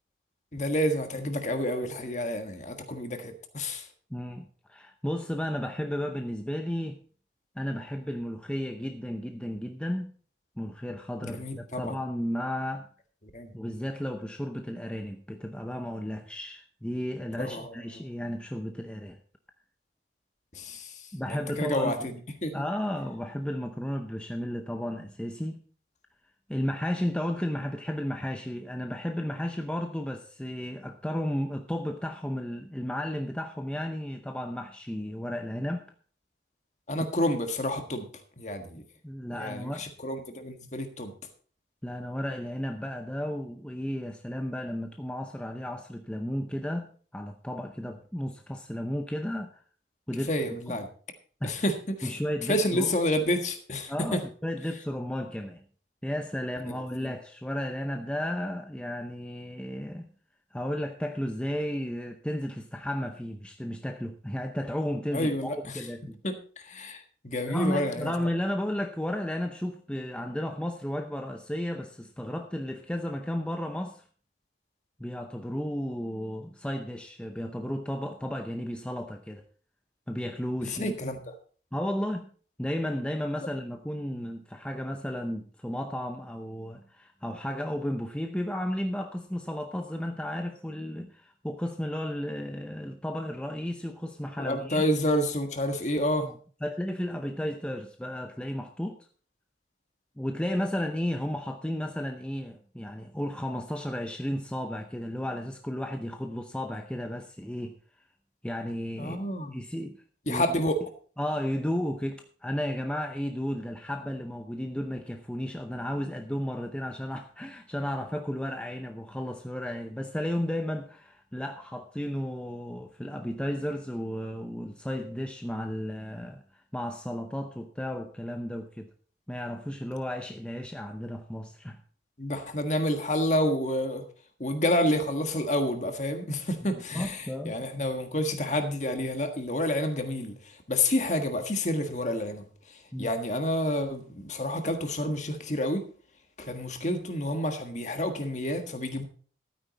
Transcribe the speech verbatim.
ده لازم هتعجبك قوي قوي الحقيقة، يعني هتاكل من ايدك هات. مم. بص بقى، انا بحب بقى بالنسبه لي، انا بحب الملوخيه جدا جدا جدا. الملوخيه الخضراء جميل بالذات طبعا. طبعا، مع وبالذات لو بشوربه الارانب بتبقى بقى ما اقولكش، دي العيش اه العيش ايه يعني بشوربه الارانب. ده انت بحب كده طبعا. جوعتني. اه، وبحب المكرونه بالبشاميل طبعا اساسي. المحاشي، انت قلت المح... بتحب المحاشي، انا بحب المحاشي برضو، بس اكترهم الطب بتاعهم المعلم بتاعهم يعني طبعا محشي ورق العنب. انا الكرنب بصراحة الطب يعني. لا انا يعني و... محشي الكرنب ده بالنسبة لي الطب. لا انا ورق العنب بقى ده، وايه يا سلام بقى لما تقوم عصر عليه عصرة ليمون كده على الطبق كده، نص فص ليمون كده، ودبس كفاية رمان. بالله. وشوية كفاية دبس عشان لسه رمان. ما اتغديتش. اه، وشوية دبس رمان كمان. يا سلام، ما اقولكش ورق العنب ده يعني، هقول لك تاكله ازاي، تنزل تستحمى فيه، مش مش تاكله يعني، انت تعوم تنزل ايوه لا. تعوم كده فيه. جميل رغم ورق عنب رغم اللي طبعا. انا بقول لك ورق العنب، شوف ب- عندنا في مصر وجبة رئيسية، بس استغربت اللي في كذا مكان بره مصر بيعتبروه سايد ديش، بيعتبروه طبق طبق جانبي سلطة كده، ما بياكلوش. ازاي الكلام ده؟ اه والله، دايما دايما مثلا لما اكون في حاجه مثلا في مطعم او او حاجه اوبن بوفيه، بيبقى عاملين بقى قسم سلطات زي ما انت عارف، وال... وقسم اللي هو ال- الطبق الرئيسي، وقسم حلويات. والابتايزرز ومش عارف ايه اه. فتلاقي في الابيتايزرز بقى تلاقيه محطوط، وتلاقي مثلا ايه هم حاطين مثلا ايه يعني، قول خمستاشر عشرين صابع كده، اللي هو على اساس كل واحد ياخد له صابع كده بس ايه يعني، اه يسي يحد بقه. اه يدوقوا كده. انا يا جماعه ايه دول؟ ده الحبه اللي موجودين دول ما يكفونيش، اصلا انا عاوز قدهم مرتين عشان أع- عشان اعرف اكل ورق عنب واخلص من ورق عنب، بس الاقيهم دايما لا حاطينه في الابيتايزرز والسايد ديش مع ال- مع السلطات وبتاع والكلام ده وكده، ما يعرفوش اللي هو عشق العشق عندنا في مصر. ده احنا بنعمل حلة و... والجدع اللي يخلصها الأول بقى فاهم. بالظبط. يعني احنا ما بنكونش تحدي عليها، لا الورق العنب جميل. بس في حاجة بقى، في سر في الورق العنب. يعني أنا بصراحة أكلته في شرم الشيخ كتير قوي. كان مشكلته إن هم عشان بيحرقوا كميات فبيجيبوا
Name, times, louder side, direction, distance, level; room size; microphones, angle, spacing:
voice 1, 0.5-3.8 11.2-12.0 13.3-13.5 17.4-17.7 20.5-20.9 21.3-22.1 22.4-22.5 36.9-38.1 38.4-38.8 39.3-41.1 50.3-50.9 51.4-52.1 52.5-54.2 65.1-65.6 66.2-68.1 80.6-81.3 94.4-96.3 109.0-109.6 110.3-110.8 132.2-134.0 134.4-140.3 140.7-142.5 143.0-145.8 146.4-149.0, left 1 dB, 40° left, 1.6 m, -29 dB
voice 2, 4.1-7.0 7.6-10.1 10.6-12.9 13.5-19.2 21.1-22.1 22.5-25.6 26.5-35.9 39.0-39.9 41.8-49.5 50.1-50.8 51.4-51.6 52.0-52.9 53.9-55.6 56.0-60.1 60.5-66.2 67.4-74.0 75.0-79.4 80.1-81.0 81.7-82.3 82.6-94.8 96.2-96.3 96.6-99.0 100.2-107.8 108.4-109.2 109.5-110.0 110.3-110.6 111.2-128.9 129.3-131.8 136.6-137.6 142.9-143.1, equal, 5° left, 0.7 m, -33 dB
12.5 x 9.2 x 4.1 m
head